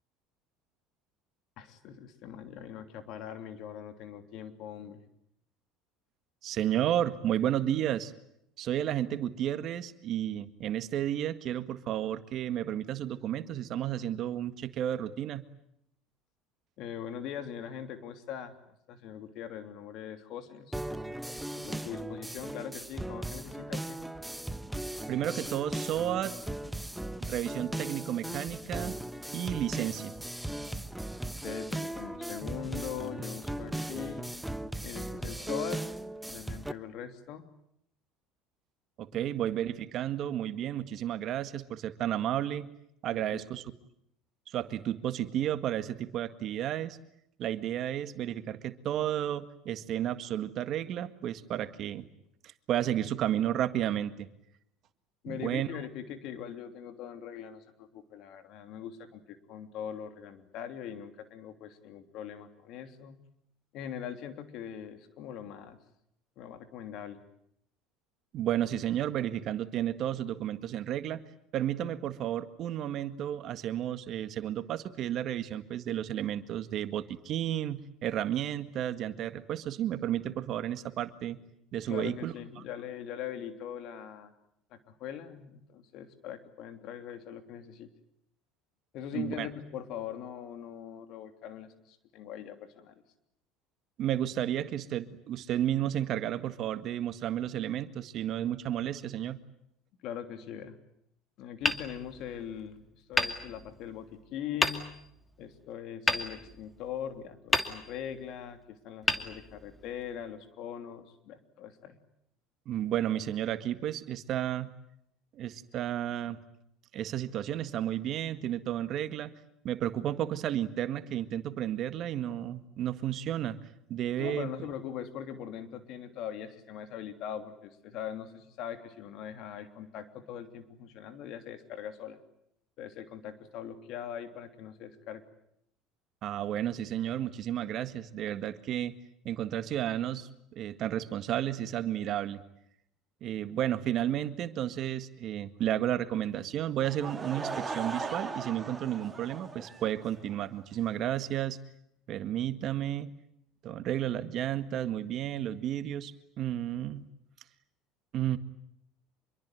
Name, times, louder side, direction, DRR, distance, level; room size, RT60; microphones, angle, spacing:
voice 1, 1.6-5.0 16.8-21.0 21.5-24.1 31.4-34.3 34.8-35.8 36.3-37.5 39.1-39.3 43.1-43.4 55.2-63.2 63.7-65.8 66.4-67.2 81.8-84.3 84.7-87.9 88.9-93.0 100.0-100.8 101.4-104.9 105.4-112.0 124.2-132.2 132.8-135.2, left 9 dB, 65° left, 8 dB, 3.1 m, -41 dB
voice 2, 6.4-8.1 8.6-15.4 25.1-26.4 27.2-29.0 29.3-30.1 39.0-42.7 43.0-43.7 44.5-47.0 47.4-52.1 52.4-54.3 55.3-55.7 68.3-71.2 71.5-81.4 81.7-82.3 89.1-89.5 94.0-99.4 112.7-114.7 115.3-116.4 116.9-119.3 119.6-123.6 123.9-124.5 136.2-138.9 139.3-142.4 143.2-151.6 152.1-153.1 153.6-157.1 158.1-158.4, right 11 dB, 55° right, 11 dB, 1.8 m, -32 dB
sound 1, 20.7-36.7, right 1 dB, 5° right, 1.2 m, -38 dB
Hammer, 101.6-102.6 103.1-104.1 104.6-105.2 106.1-107.0 107.5-108.2 109.0-110.0, left 2 dB, 15° left, 2.6 m, -32 dB
Laughter / Crowd, 146.8-150.3, right 4 dB, 20° right, 3.2 m, -38 dB
26.5 x 23.0 x 9.3 m, 0.74 s
supercardioid pair, 90°, 0 cm